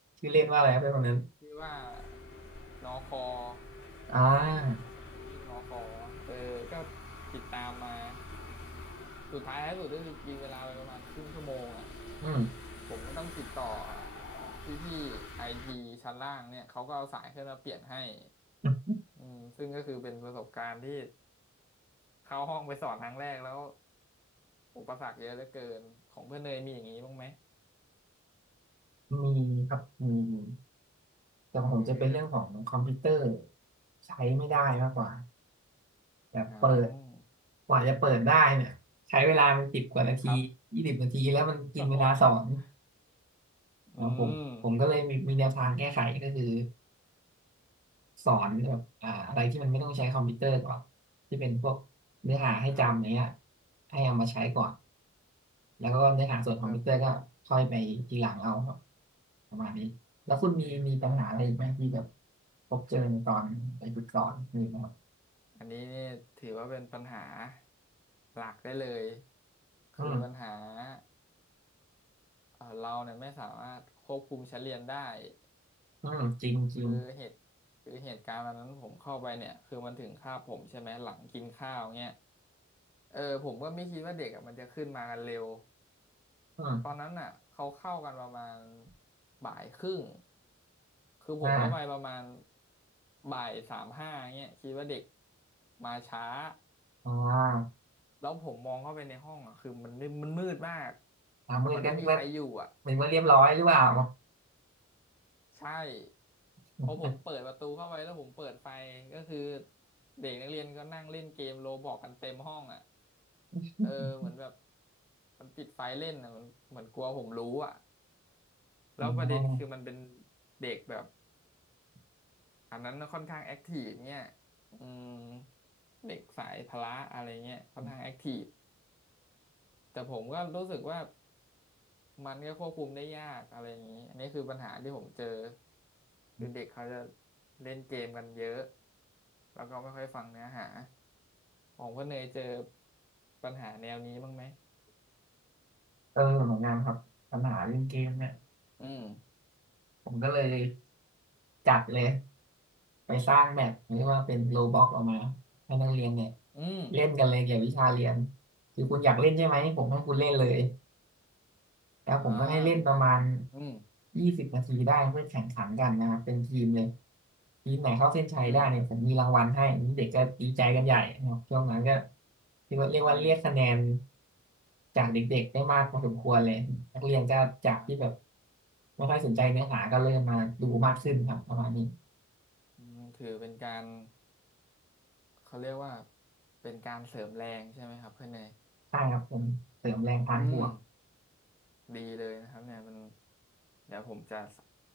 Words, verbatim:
ชื่อเล่นว่าอะไรครับเป็นคนนั้นชื่อว่านอคออ่านอคอเออก็ติดตามมาสุดท้ายท้ายสุดก็คือกินเวลาไปประมาณครึ่งชั่วโมงอ่ะอืมผมก็ต้องติดต่อพี่พี่ไอทีชั้นล่างเนี่ยเขาก็เอาสายขึ้นมาเปลี่ยนให้อืมซึ่งก็คือเป็นประสบการณ์ที่เข้าห้องไปสอนครั้งแรกแล้วอุปสรรคเยอะเหลือเกินของเพื่อนเนยมีอย่างนี้บ้างไหมมีครับมีแต่ผมจะเป็นเรื่องของคอมพิวเตอร์ใช้ไม่ได้มากกว่าแบบอ๋อเปิดกว่าจะเปิดได้เนี่ยใช้เวลามันสิบกว่านาทีครับยี่สิบนาทีแล้วมันกินเวลาสอนอืแล้วผมมผมก็เลยมีมีแนวทางแก้ไขก็คือสอนแบบอ่าอะไรที่มันไม่ต้องใช้คอมพิวเตอร์ก่อนที่เป็นพวกเนื้อหาให้จำอย่างเงี้ยให้เอามาใช้ก่อนแล้วก็เนื้อหาส่วนคอมพิวเตอร์ก็ค่อยไปทีหลังเอาครับประมาณนี้แล้วคุณมีมีปัญหาอะไรอีกไหมที่แบบพบเจอในตอนไปฝึกสอนมีไหมครับอันนี้นี่ถือว่าเป็นปัญหาหลักได้เลยอืคือปัญมหาเอ่อเราเนี่ยไม่สามารถควบคุมชั้นเรียนได้อืมจริงจริงคือเหตุคือเหตุการณ์วันนั้นผมเข้าไปเนี่ยคือมันถึงคาบผมใช่ไหมหลังกินข้าวเนี่ยเออผมก็ไม่คิดว่าเด็กอะมันจะขึ้นมากันเร็วอืมตอนนั้นอ่ะเขาเข้ากันประมาณบ่ายครึ่งคือผมเข้าไปอ่าประมาณบ่ายสามห้าเงี้ยคิดว่าเด็กมาช้า อ่าแล้วผมมองเข้าไปในห้องอ่ะคือมันมันมืดมากอ่ามือมันไม่มีใคกันรอยู่อ่ะเหมือนว่าเรียบร้อยหรือเปล่าใช่พอผมเปิดประตูเข้าไปแล้วผมเปิดไฟก็คือเด็กนักเรียนก็นั่งเล่นเกมโรบอกกันเต็มห้องอ่ะเออเหมือนแบบมันปิดไฟเล่นอ่ะมันเหมือนกลัวผมรู้อ่ะแล้อ๋วประเด็นคืออมันเป็นเด็กแบบอันนั้นค่อนข้างแอคทีฟเนี่ยอืมเด็กสายพละอะไรเงี้ยค่อนข้างแอคทีฟแต่ผมก็รู้สึกว่า มันก็ควบคุมได้ยากอะไรอย่างนี้อันนี้คือปัญหาที่ผมเจอคือเด็กเขาจะเล่นเกมกันเยอะแล้วก็ไม่ค่อยฟังเนื้อหาของพ่อเนยเจอปัญหาแนวนี้บ้างไหมเออเหมือนกันครับปัญหาเรื่องเกมเนี่ยอืมผมก็เลยจัดเลยไปสร้างแมปเรียกว่าเป็นโลบ็อกออกมาให้นักเรียนเนี่ยอืมเล่นกันเลยเกี่ยวกับวิชาเรียนคือคุณอยากเล่นใช่ไหมผมให้คุณเล่นเลยแล้วอ่ผมก็ให้เล่นาประมาณอืมยี่สิบนาทีได้เพื่อแข่งขันกันนะครับเป็นทีมเลยทีมไหนเข้าเส้นชัยได้อืมเนี่ยผมมีรางวัลให้เด็กก็ดีใจกันใหญ่นะครับช่วงนั้นก็เรียกว่าเรียกว่าเรียกคะแนนจากเด็กๆได้มากพอสมควรเลยนักเรียนก็จากที่แบบไม่ค่อยสนใจเนื้อหาก็เริ่มมาดูมากขึ้นครับประมาณนี้อืมถือเป็นการเขาเรียกว่าเป็นการเสริมแรงใช่ไหมครับเพื่อนเนยใช่ครับผมเสริมแรงทาอืมนบวกดีเลยนะครับเนี่ยมันเดี๋ยวผมจะ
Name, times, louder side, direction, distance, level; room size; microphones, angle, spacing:
voice 1, 0.2-1.2 4.1-4.8 12.2-12.5 18.6-19.0 29.1-30.6 31.5-33.4 34.2-35.2 36.3-36.9 37.7-38.7 39.1-40.5 40.7-42.6 44.0-44.3 44.6-46.7 48.2-50.8 51.3-51.8 52.2-53.3 53.9-54.7 55.8-57.2 57.5-58.7 59.5-59.9 60.3-62.1 62.7-64.9 70.0-70.2 76.0-77.0 86.6-86.8 91.4-91.7 97.0-97.7 101.5-102.2 102.9-104.1 106.8-107.1 113.5-114.1 119.0-119.6 146.2-147.0 147.3-148.3 150.1-150.7 151.6-152.2 153.1-155.3 155.7-156.3 156.9-158.3 158.8-160.7 162.1-163.5 164.1-166.9 167.7-172.0 172.7-174.0 174.9-178.1 179.0-181.9 188.9-189.6 189.8-190.7, right 2 dB, 40° right, 1.4 m, -27 dB
voice 2, 1.4-2.1 2.8-3.6 5.1-6.9 7.3-8.2 9.3-11.9 12.9-14.1 14.4-18.3 19.2-21.1 22.2-23.7 24.7-27.3 31.6-32.2 36.5-37.1 40.2-40.4 41.8-42.1 43.9-44.7 52.4-52.9 56.4-56.8 60.3-61.2 65.5-67.6 68.3-69.2 69.9-71.0 72.6-75.3 76.8-77.3 77.9-82.1 83.1-85.6 86.8-88.9 89.4-90.2 91.2-92.4 93.2-95.1 95.8-96.6 98.2-101.0 101.7-102.7 105.5-106.1 106.9-109.6 110.2-112.8 113.8-114.5 115.4-117.8 119.0-120.2 120.6-121.1 122.7-124.3 124.7-125.5 126.0-128.5 129.9-131.1 132.2-135.5 136.4-137.1 137.6-138.7 139.5-140.9 141.8-142.7 143.4-144.5 148.8-149.2 156.5-157.0 162.1-163.2 163.5-163.8 168.4-168.7 172.8-173.4 177.8-177.9 182.8-184.1 185.4-186.0 186.6-188.5 190.3-190.8 191.9-193.1 193.9-194.6, left 1 dB, 10° left, 1.1 m, -42 dB
sound 1, 1.6-15.7, left 2 dB, 55° left, 3.6 m, -46 dB
9.9 x 3.7 x 2.8 m
head